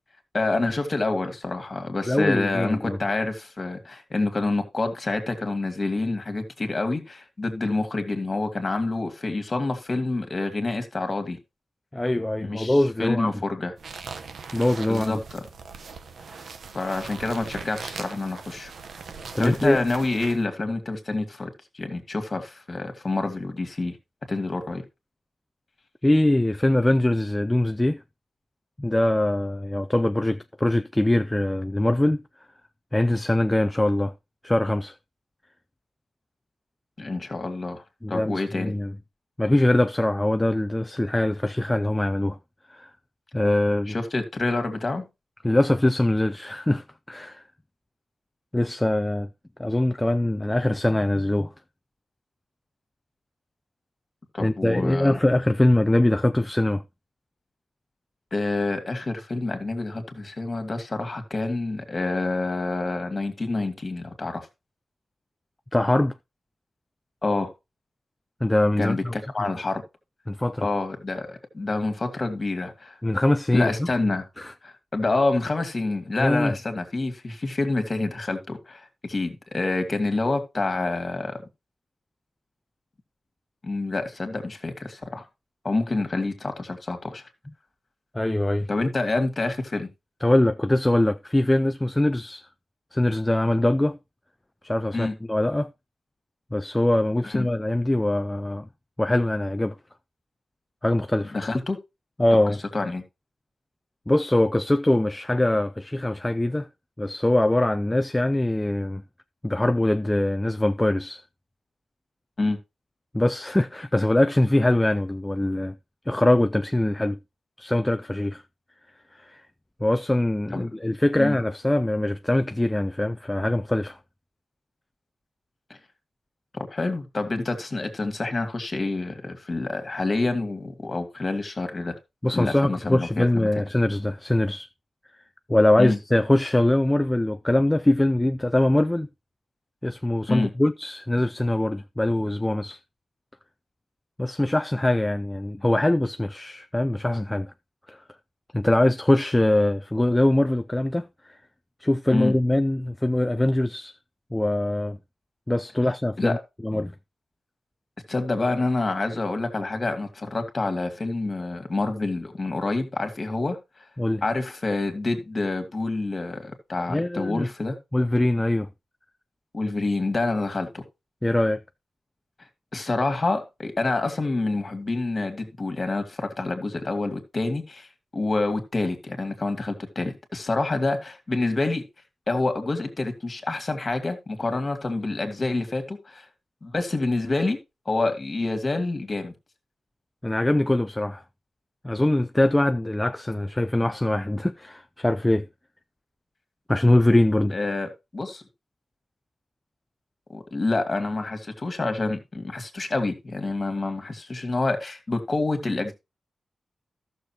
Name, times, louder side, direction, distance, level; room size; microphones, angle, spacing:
voice 1, 0.3-11.4 12.4-13.7 14.9-15.4 16.7-18.7 19.4-24.0 24.3-24.8 37.0-37.8 38.1-38.7 43.9-45.1 54.3-55.2 58.3-64.5 67.2-67.5 68.8-69.8 70.6-72.9 73.5-74.3 74.6-81.4 83.6-85.3 85.6-87.2 88.7-89.9 94.9-95.1 97.3-97.5 101.3-101.8 102.7-103.0 112.4-112.6 120.5-120.7 121.2-121.3 126.5-132.0 132.3-133.5 135.8-136.0 140.3-140.5 152.1-152.3 156.2-156.3 158.1-163.6 164.2-167.8 169.5-170.8 172.7-177.9 178.1-181.8 182.3-186.2 186.6-187.6 187.9-189.3 197.5-198.4 200.3-205.9, left 2 dB, 35° left, 2.1 m, -27 dB
voice 2, 2.1-3.0 11.9-13.3 14.5-15.2 19.3-19.8 26.0-28.0 28.8-32.2 32.9-34.1 34.4-35.0 38.0-38.9 39.4-42.4 42.7-42.9 43.3-44.0 45.4-47.4 48.5-49.3 49.6-51.5 54.4-56.8 65.7-66.1 68.4-69.1 70.3-70.7 73.0-73.9 74.4-74.5 76.2-76.6 88.1-88.7 90.2-92.5 92.9-94.0 94.6-95.7 96.5-98.7 99.0-99.8 100.8-101.3 102.2-102.6 104.1-106.7 107.0-109.0 109.4-111.2 113.1-115.8 116.1-117.2 117.6-118.4 119.1-119.5 119.8-124.0 132.2-134.7 135.5-139.1 139.8-142.8 144.2-147.5 147.9-148.0 148.5-151.4 151.8-154.0 154.3-155.0 155.5-156.4 156.6-156.9 164.0-164.2 166.9-167.5 167.9-168.7 171.2-171.6 190.2-191.2 191.8-195.5 196.7-197.6, left 1 dB, 10° left, 0.4 m, -22 dB
sound 1, 13.8-20.5, right 5 dB, 75° right, 1.0 m, -40 dB
14.5 x 6.6 x 2.9 m
wide cardioid pair, 140°, 0 cm